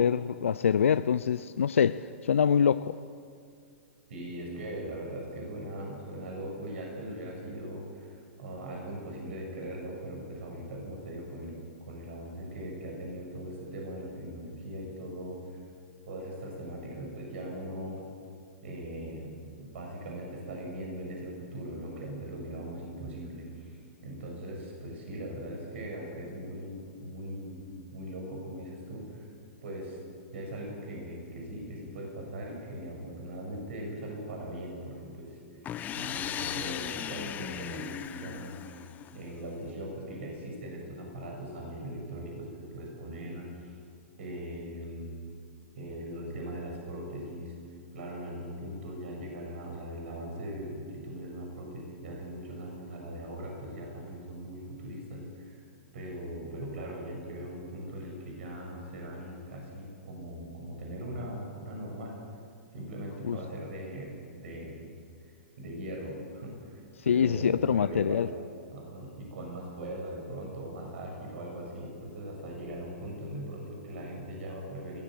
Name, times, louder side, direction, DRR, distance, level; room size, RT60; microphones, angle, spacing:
voice 1, 0.0-2.9 63.2-63.4 67.1-68.3, left 7 dB, 80° left, 13 dB, 0.5 m, -25 dB
voice 2, 4.1-15.6 16.1-18.1 18.6-23.7 24.0-29.3 29.6-30.0 30.3-38.8 39.1-43.7 44.2-45.1 45.8-47.5 47.9-55.6 55.9-62.2 62.7-64.8 65.6-68.3 68.7-75.0, right 1 dB, 65° right, 0 dB, 7.0 m, -40 dB
sound 1, 35.6-39.4, left 10 dB, 25° left, 0.9 m, -37 dB
22.0 x 18.0 x 7.8 m, 2.3 s
hypercardioid pair, 120°, 7 cm